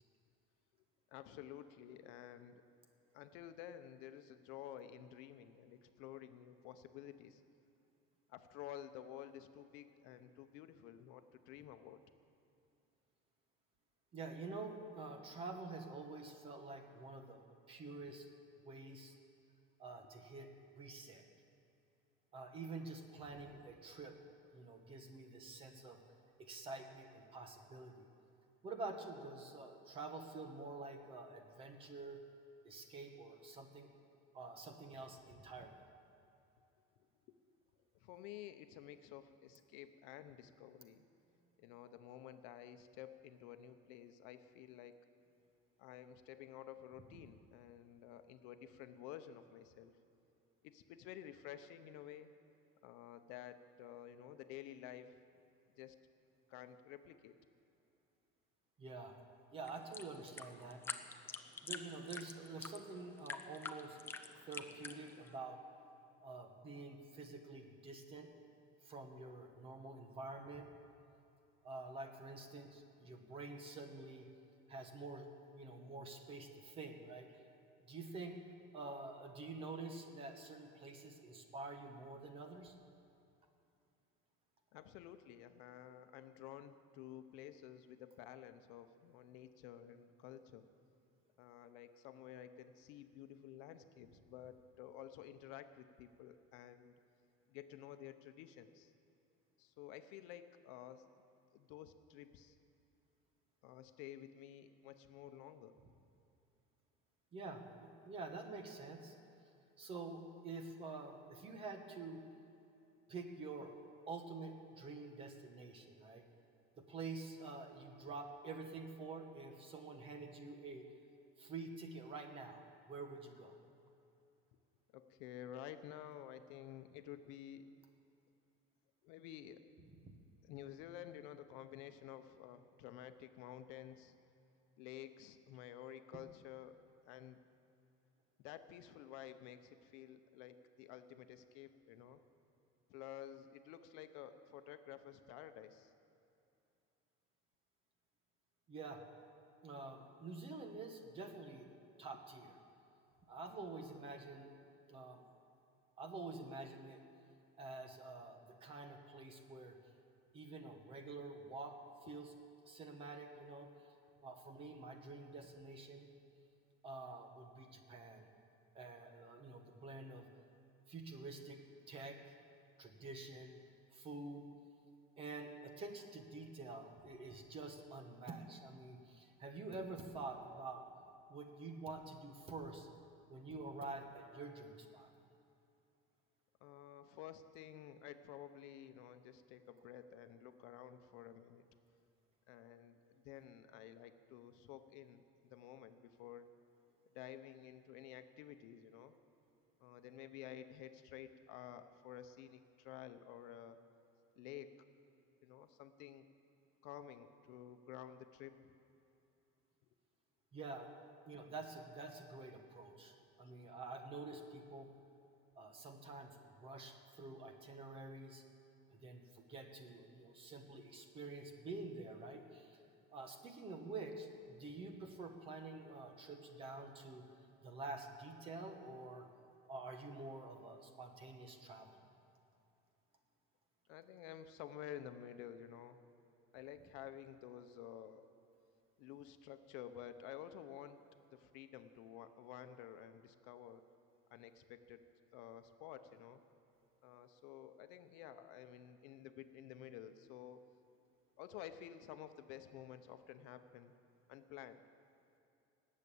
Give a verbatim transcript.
Absolutely. And until then, there is a joy in dreaming and exploring new possibilities. After all, the world is too big and too beautiful not to dream about. Yeah, you know, uh, travel has always felt like one of the purest ways uh, to hit reset. Uh, even just planning a trip, you know, gives me this sense of excitement and possibility. What about you? Does uh, travel feel more like uh, adventure, escape, or something, uh, something else entirely? For me, it's a mix of escape and discovery. You know, the moment I step into a new place, I feel like I'm stepping out of a routine and uh, into a different version of myself. It's it's very refreshing in a way uh, that uh, you know the daily life just can't replicate. Yeah, yeah, I totally understand that. There, you know, there's there's something uh, almost therapeutic about uh, being physically distant from your normal environment. Uh, like for instance, your brain suddenly has more, you know, more space to think, right? Do you think? Uh, do you notice that certain places inspire you more than others? Absolutely. Uh, I'm drawn to places with a balance of you know, nature and culture, uh, like somewhere I can see beautiful landscapes, but uh, also interact with people and get to know their traditions. So I feel like uh, s- those trips uh, stay with me much more longer. Yeah, yeah, that makes sense. So if uh, if you had to pick your ultimate dream destination, right? The place uh, you drop everything for. If someone handed you a free ticket right now, where would you go? Okay, right now I think it would be maybe New Zealand, you know, the combination of uh, dramatic mountains, lakes, Maori culture, and that peaceful vibe makes it feel like the ultimate escape, you know. Plus, it looks like a photographer's paradise. Yeah, uh, New Zealand is definitely top tier. I've always imagined, um, I've always imagined it as uh, the kind of place where even a regular walk feels cinematic. You know, uh, for me, my dream destination uh, would be Japan. And uh, you know, the blend of futuristic tech, tradition, food, and attention to detail i- is just unmatched. I mean, have you ever thought about what you'd want to do first when you arrive at your dream spot? Uh, first thing, I'd probably, you know, just take a breath and look around for a minute. And then I like to soak in the moment before diving into any activities, you know. Uh, then maybe I'd head straight uh, for a scenic trail or a lake, you know, something calming to ground the trip. Yeah, you know that's a that's a great approach. I mean, I- I've noticed people uh, sometimes rush through itineraries and then forget to you know simply experience being there. Right. Uh, speaking of which, do you prefer planning uh, trips down to the last detail, or are you more of a spontaneous traveler? I think I'm somewhere in the middle, you know. I like having those uh, loose structure, but I also want the freedom to wa- wander and discover unexpected uh, spots, you know. Uh, so I think yeah, I'm in in the bit in the middle. So also I feel some of the best moments often happen unplanned.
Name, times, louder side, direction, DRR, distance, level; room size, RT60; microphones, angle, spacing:
voice 1, 1.1-2.6 3.1-7.4 8.3-12.0 37.0-37.1 38.0-41.1 41.6-45.0 45.8-49.9 50.6-52.3 52.8-55.2 55.8-56.0 56.5-57.4 84.7-90.7 91.4-96.9 97.5-98.9 99.6-101.0 101.5-102.6 103.6-105.8 124.9-127.7 129.0-129.6 130.4-134.2 134.8-136.8 137.1-137.4 138.4-142.2 142.9-145.9 186.6-191.6 192.5-195.2 195.5-196.5 197.1-199.1 199.8-203.8 204.4-204.8 205.4-206.3 206.8-208.7 233.9-236.0 236.5-238.3 239.0-241.0 241.3-243.8 244.3-245.0 245.3-246.4 247.0-250.6 251.4-253.9 254.3-254.8, left 11 dB, 70° left, 10 dB, 0.8 m, -52 dB
voice 2, 14.1-17.4 17.7-18.3 18.6-19.1 19.8-20.5 20.7-21.2 22.3-24.2 24.5-26.0 26.4-28.0 28.6-32.2 32.6-33.9 34.3-35.8 58.8-59.1 59.5-60.8 61.6-64.0 64.5-65.6 66.2-68.3 68.8-70.7 71.6-74.3 74.7-77.4 77.8-78.4 78.7-82.7 107.3-109.1 109.8-112.2 113.1-113.7 114.1-116.2 116.8-120.9 121.4-122.6 122.9-123.6 130.0-130.2 148.7-149.0 149.6-151.7 152.0-152.6 153.3-154.5 154.9-155.2 156.0-157.0 157.6-159.8 160.3-161.7 162.0-162.3 162.7-163.7 164.2-166.1 166.8-168.3 168.7-170.3 170.9-171.6 171.9-172.4 172.8-173.6 173.9-174.5 175.2-180.8 181.3-182.9 183.3-185.1 210.5-210.9 211.2-214.9 215.6-218.4 218.9-222.8 223.1-227.2 227.6-229.3 229.7-232.0, right 3 dB, 25° right, 5 dB, 1.2 m, -48 dB
sound 1, 59.7-65.4, left 4 dB, 10° left, 0.5 m, -47 dB
19.0 x 7.6 x 8.5 m, 2.6 s
cardioid pair, 175°, 21 cm